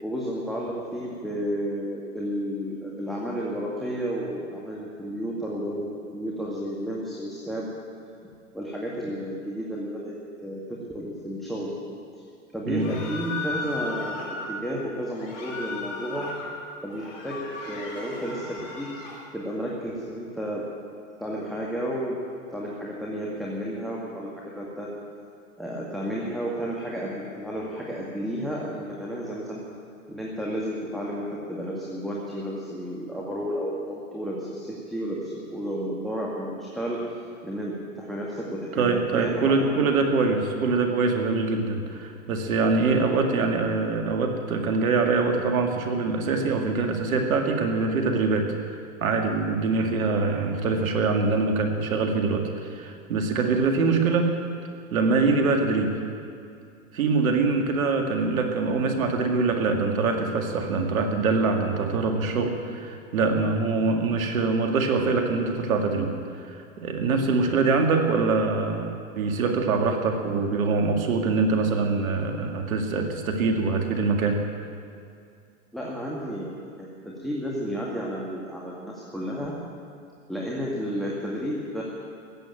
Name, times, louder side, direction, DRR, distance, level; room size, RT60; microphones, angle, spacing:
voice 1, 0.0-7.7 8.5-11.7 12.5-16.3 16.8-18.9 19.3-20.6 21.2-22.2 22.5-24.3 24.6-24.9 25.6-29.6 30.1-37.0 37.4-39.9 75.7-76.5 76.8-79.5 80.3-81.8, equal, ahead, -5 dB, 2.1 m, -32 dB
sound 1, 12.7-14.5 15.1-16.5 16.9-19.2, left 3 dB, 50° left, 4.9 m, -36 dB
voice 2, 38.8-54.3 54.9-56.0 56.9-66.2 66.4-68.9 69.1-74.4, right 4 dB, 75° right, 4 dB, 2.2 m, -24 dB
15.0 x 8.6 x 9.0 m, 2.4 s
hypercardioid pair, 105°, 42 cm